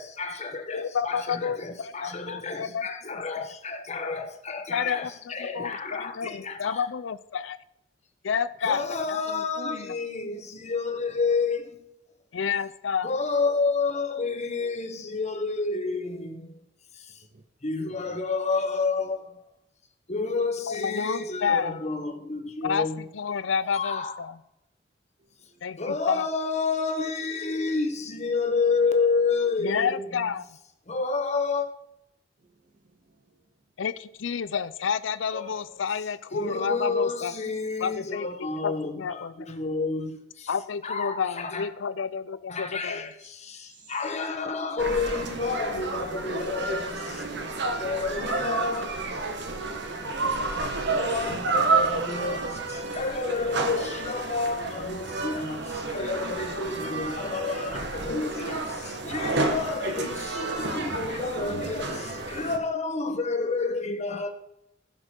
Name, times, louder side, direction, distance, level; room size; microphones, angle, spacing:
voice 1, 0.0-6.9 8.6-11.9 13.0-16.6 16.9-17.2 17.6-19.5 20.1-23.1 23.6-24.2 25.8-30.2 30.9-31.7 35.3-35.8 36.3-40.5 40.8-41.7 42.5-47.2 47.8-48.9 50.9-64.3, left 4 dB, 35° left, 1.3 m, -30 dB
voice 2, 0.7-2.8 3.1-3.5 4.7-7.6 8.2-9.9 12.3-13.1 20.7-21.8 22.6-22.9 23.1-24.3 25.6-26.2 29.6-30.5 33.8-37.3 37.8-39.6 40.5-43.0, left 6 dB, 80° left, 0.5 m, -30 dB
voice 3, 25.2-25.7 32.4-33.2 43.2-44.0, right 4 dB, 45° right, 0.8 m, -59 dB
sound 1, 44.8-62.6, right 3 dB, 65° right, 1.4 m, -30 dB
16.0 x 6.7 x 4.5 m
head